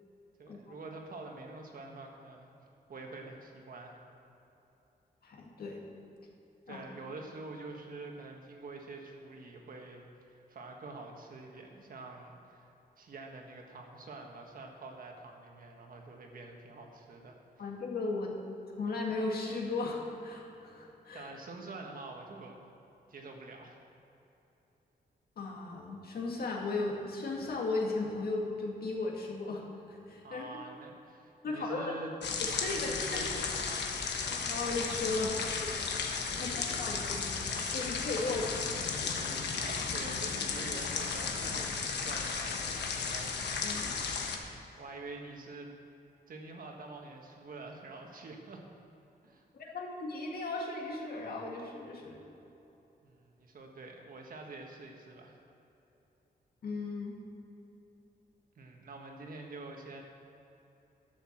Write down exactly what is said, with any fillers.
就如果它泡的没那么酸的话，可能我也会很喜欢。排队，对，有的食物就是可能经过一些处理会反而更好吃一点，像西安的那个糖蒜，把蒜泡在糖里面，然后就会变得挺好吃的。啊，这个我从来没有试过。但生蒜的话，我就接受不了。啊，生蒜我有生蒜，我以前朋友就逼我吃过，但是啊，那那你好多人是也可以的吃，然后我就吃了，那不好吃，就是配肉。我还以为你是真心话大冒险输了，然后去了。没有，他说你一定要试一试，然后我就试着试。嗯，你说的对，我下次也试一试吧。嗯，嗯，那我们今天就先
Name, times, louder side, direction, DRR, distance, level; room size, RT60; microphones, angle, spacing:
voice 1, 0.4-2.5 2.9-4.0 6.7-10.0 10.3-12.7 13.0-17.8 21.1-22.6 23.1-23.8 30.2-32.1 32.7-33.3 33.6-34.0 38.3-38.4 39.5-43.3 44.8-45.7 46.3-48.6 49.2-49.4 53.0-55.4 58.5-60.0, right 3 dB, 55° right, 2 dB, 1.5 m, -47 dB
voice 2, 5.2-5.8 6.7-6.8 17.6-18.4 18.8-21.3 25.4-29.6 29.9-30.7 31.4-31.9 32.5-33.3 34.3-35.8 36.4-37.3 37.7-38.4 43.6-43.9 49.5-52.3 56.6-57.2, left 3 dB, 65° left, 0 dB, 2.0 m, -36 dB
sound 1, 32.2-44.4, left 5 dB, 85° left, 1.2 m, -34 dB
12.0 x 7.0 x 7.2 m, 3.0 s
wide cardioid pair, 160°, 17 cm